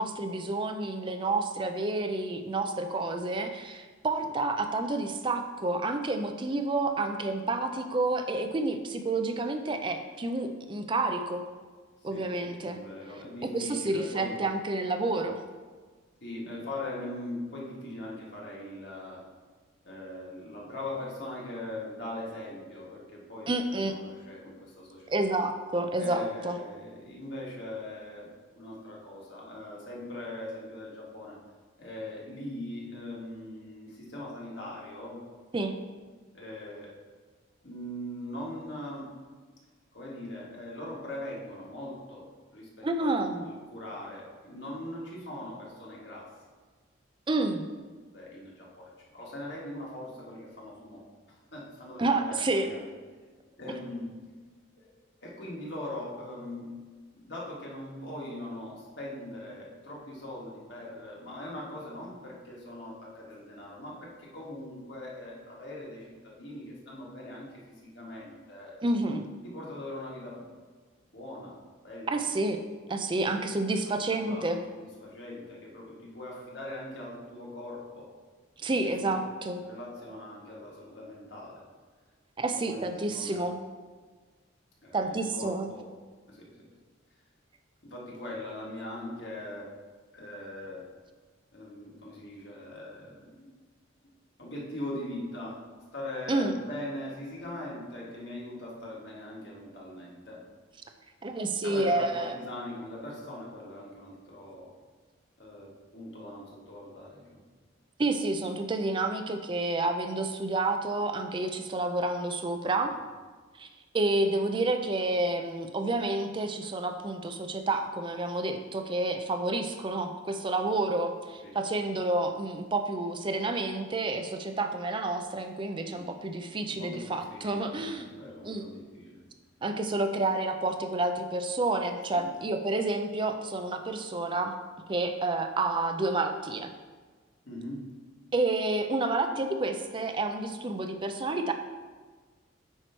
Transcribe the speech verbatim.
nostri bisogni, le nostre averi, nostre cose, porta a tanto distacco, anche emotivo, anche empatico e, e quindi psicologicamente è più un carico, ovviamente. E questo si riflette anche nel lavoro. Sì, eh, fare, mm, poi è difficile anche fare il, eh, la brava persona che dà l'esempio, perché poi è Mm-mm. difficile uscire con questa società. Esatto, esatto. E invece un'altra cosa, eh, sempre, sempre del Giappone, eh, lì ehm, il sistema sanitario Sì. eh, mh, non, come dire, eh, loro prevengono molto rispetto al Ah. curare, non, non ci sono persone grasse Mm. eh, in Giappone, cioè, o se ne vede una forse quelli che fanno sumo, sanno delle Ah, cose sì. incredibili. Ehm, e quindi loro, ehm, dato che non vogliono spendere troppi soldi per, ma è una cosa non perché sono attaccati al denaro, ma perché comunque eh, avere dei cittadini che stanno bene anche fisicamente Mhm. ti porta ad avere una vita buona, Eh bella, sì, eh sì, anche brava, soddisfacente. soddisfacente, che proprio ti puoi affidare anche al tuo corpo, Sì, che si esatto. relaziona anche alla salute mentale. Eh E sì, quello tantissimo, è tantissimo. molto... eh sì, sì, sì. Infatti quella è la mia anche, eh, ehm, come si dice, ehm, obiettivo di vita, stare Mm. bene fisicamente che mi aiuta a stare bene anche mentalmente. Eh E sì, avere poi buoni eh, esami con le persone, quello è anche un altro eh, punto da non sottovalutare, diciamo. sì, sì, sono tutte dinamiche che avendo studiato anche io ci sto lavorando sopra. E devo dire che mh, ovviamente ci sono appunto società, come abbiamo detto, che favoriscono questo lavoro Sì, facendolo mh, un po' più serenamente e società come la nostra in cui invece è un po' più un po' difficile di più fatto. difficile, sì, è vero, molto Mm. difficile. Anche solo creare rapporti con le altre persone. Cioè, io per esempio sono una persona che eh, ha due malattie. Mhm. E una malattia di queste è un disturbo di personalità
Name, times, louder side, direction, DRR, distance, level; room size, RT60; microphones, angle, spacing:
voice 1, 0.0-11.4 12.0-12.8 13.5-15.4 23.5-24.0 25.1-26.6 35.5-35.8 42.8-43.4 47.3-47.7 52.0-52.7 68.8-69.3 72.1-72.6 72.9-74.6 78.6-79.6 82.4-83.6 84.9-85.7 96.3-96.5 101.2-102.4 108.0-112.9 113.6-113.7 113.9-128.1 128.4-128.6 129.6-134.5 134.9-136.7 138.3-141.5, right 2 dB, 25° right, 6 dB, 0.4 m, -29 dB
voice 2, 12.1-14.4 16.2-19.3 19.8-25.1 26.0-31.4 31.8-35.2 36.3-36.9 37.6-39.2 39.9-43.1 43.4-46.3 48.1-51.0 51.5-52.8 53.6-54.1 54.8-54.9 55.2-56.7 57.1-68.7 69.4-70.5 71.1-72.2 73.2-73.5 74.0-78.1 78.8-79.1 79.6-81.6 82.5-83.4 84.8-85.9 86.3-86.6 87.8-89.8 90.1-90.9 91.5-93.5 94.4-95.6 95.9-100.4 101.6-104.7 105.4-107.4 121.4-121.6 125.9-126.1 126.6-129.2 132.1-132.3 137.4-138.0, left 1 dB, 60° left, -4 dB, 1.6 m, -41 dB
9.0 x 3.1 x 4.4 m, 1.4 s
head